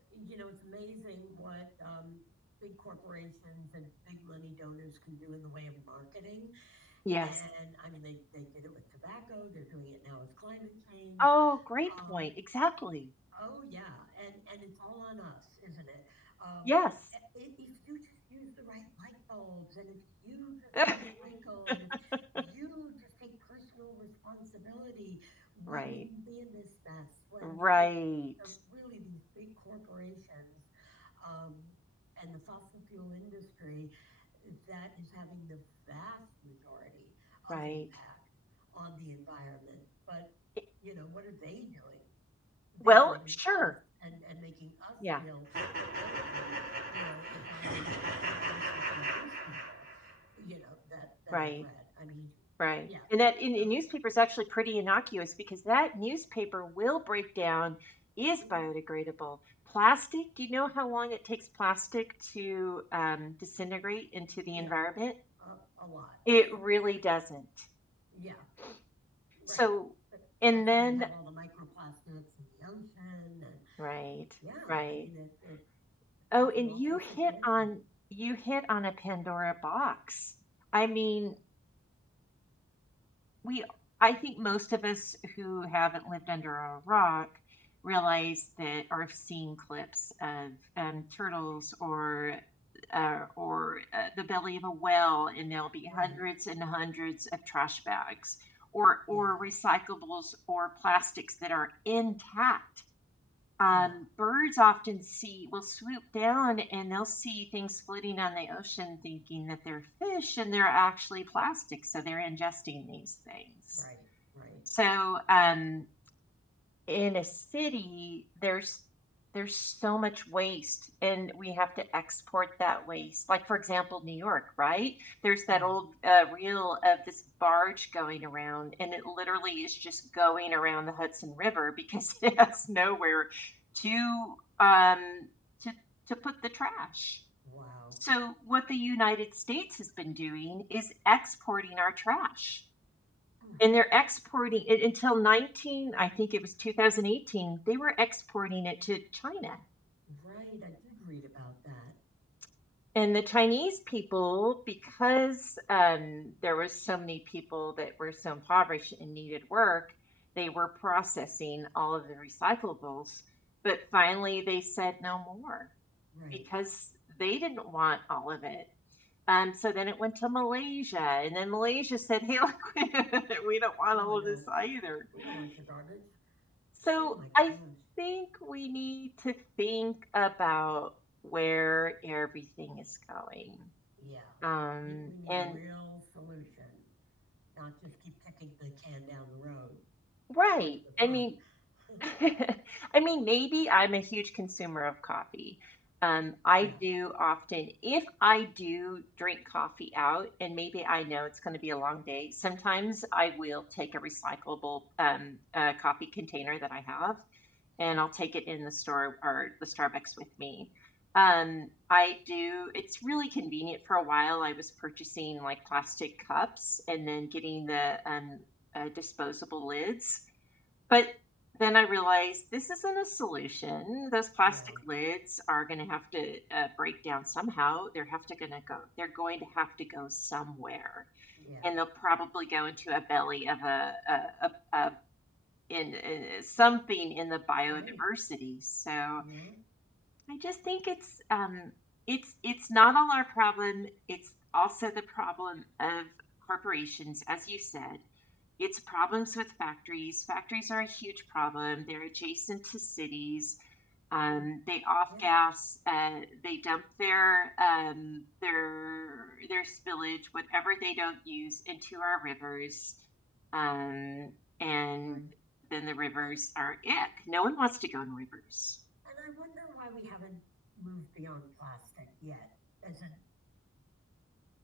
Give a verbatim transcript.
you know, it's amazing what um, big corporations and big money donors can do in the way of marketing. Yes. And I mean, they, they did it with tobacco. They're doing it now with climate change. Oh, great Um, point. Exactly. oh yeah, and and it's all on us, isn't it? Um, Yes. i- if you just use the right light bulbs, and if you just recycle, and if you just take personal responsibility, we Right. wouldn't be in this mess. When it, Right. the, really these big corporations um, and the fossil fuel industry that is having the vast majority of Right. impact on the environment. But I you know, what are they doing? They're well, blaming us sure. and and making us Yeah. feel guilty, you know, if I if I listen to news people, you know, that that I've Right. read. I mean, Right. yeah. And that in, in So newspaper is actually pretty innocuous because that newspaper will break down, is mhm. biodegradable. Plastic, do you know how long it takes plastic to um, disintegrate into the Yeah, environment? a, a lot. It really doesn't. Yeah, right. So, But and that's why we have then, all the microplastics in the ocean, and right, yeah, I right. mean it, it Oh, it's and you hit multi-systemic. on you hit on a Pandora box. I mean, we I think most of us who haven't lived under a rock realize that or have seen clips of um, turtles or uh, or uh, the belly of a whale, and there'll be Right. hundreds and hundreds of trash bags or or Yeah. recyclables or plastics that are intact. Yeah. Um, birds often see will swoop down and they'll see things floating on the ocean thinking that they're fish and they're actually plastic, so they're ingesting these things. Right. Right. So um, in a city there's there's so much waste and we have to export that waste, like for example New York, right? There's that Yeah. old uh, reel of this barge going around and it literally is just going around the Hudson River because it has nowhere to um to to put the trash. Wow. So what the United States has been doing is exporting our trash, Hmm. and they're exporting it until nineteen, I think it was two thousand eighteen, they were exporting it to China. Right. I did read about that. And the Chinese people, because um, there was so many people that were so impoverished and needed work, they were processing all of the recyclables. But finally, they said no more Right. because they didn't want all of it. Um, so then it went to Malaysia, and then Malaysia said, "Hey, look, we don't want Yeah, all we of this don't either." we don't want your garbage. Oh So my I gosh. think we need to think about where everything is going. Yeah. We Um, we need a and real solution, not just keep kicking the can down the road towards right, the I front. mean, I mean, maybe I'm a huge consumer of coffee. Um, I Yeah. do often, if I do drink coffee out, and maybe I know it's going to be a long day, sometimes I will take a recyclable um, uh, coffee container that I have, and I'll take it in the store or the Starbucks with me. Um, I do, it's really convenient. For a while, I was purchasing like plastic cups and then getting the um, uh, disposable lids. But then I realized this isn't a solution. Those plastic Right. lids are going to have to uh, break down somehow. They're have to going to go. They're going to have to go somewhere, Yeah. and they'll probably go into a belly of a, a, a, a in, in something in the Right. biodiversity. So Yeah. I just think it's um, it's it's not all our problem. It's also the problem of corporations, as you said. It's problems with factories. Factories are a huge problem. They're adjacent to cities. Um, they off Yeah. gas. Uh, they dump their um, their their spillage, whatever they don't use, into our rivers, um, and Right. then the I, rivers are ick. No one wants to go in rivers. and I wonder why we haven't moved beyond plastic yet as an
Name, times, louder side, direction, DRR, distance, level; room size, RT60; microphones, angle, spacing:
voice 1, 0.0-2.2 2.6-11.2 11.9-12.3 13.3-16.7 17.3-27.9 28.4-31.7 32.2-38.2 38.7-40.3 40.8-42.1 42.7-43.7 44.0-47.9 48.2-52.3 52.9-53.1 53.6-53.7 58.4-58.7 64.5-64.8 65.4-66.4 68.1-68.5 69.4-69.7 70.5-74.1 74.4-75.6 76.4-77.8 95.8-96.3 99.1-99.5 103.7-104.0 113.7-114.1 114.3-114.6 125.5-125.7 137.4-138.0 143.4-143.6 150.1-151.9 166.1-166.5 173.9-174.4 175.1-176.0 176.9-177.7 184.0-184.4 184.8-186.9 187.5-189.8 190.6-190.7 191.0-191.5 191.8-192.0 196.6-196.8 207.8-208.0 224.4-224.8 231.4-231.8 237.6-238.0 239.1-239.6 254.3-254.5 255.1-255.3 265.0-265.3 266.2-266.3 269.0-270.4 270.8-272.5 272.8-273.4, right 1 dB, 70° right, 5 dB, 3.8 m, -49 dB
voice 2, 11.2-13.1 16.7-16.9 20.8-21.1 21.7-21.8 22.3-22.4 25.7-25.9 27.4-28.3 37.5-37.8 42.8-43.7 45.0-45.2 51.3-51.6 52.6-59.4 59.7-65.1 66.3-67.7 69.5-69.8 70.4-71.1 73.8-74.2 74.7-75.1 76.3-77.8 78.1-80.3 80.7-81.4 83.4-83.7 84.0-87.3 87.8-92.4 92.9-98.4 98.7-102.6 103.6-113.4 113.7-113.8 114.7-115.8 116.9-118.8 119.3-127.2 127.4-135.3 135.6-135.7 136.1-137.2 138.0-142.6 143.6-149.6 152.9-159.8 160.4-163.2 163.6-165.7 166.3-166.8 167.2-168.6 169.3-175.4 176.8-177.5 178.0-180.9 181.2-183.5 184.4-185.6 190.3-191.3 192.0-195.8 196.0-207.2 207.8-210.7 211.1-218.4 218.7-220.2 220.9-221.1 221.6-224.6 224.9-231.0 231.6-234.9 235.7-239.5 240.3-241.0 241.3-241.7 242.1-244.2 244.5-246.1 246.5-248.0 248.6-253.5 254.1-255.5 255.9-262.9 263.5-264.3 264.6-265.2 265.7-268.3 268.5-268.8, left 2 dB, 10° left, 8 dB, 0.5 m, -31 dB
sound 1, 45.5-50.1, right 1 dB, 45° right, 5.7 m, -38 dB
18.0 x 9.4 x 2.9 m, 0.29 s
head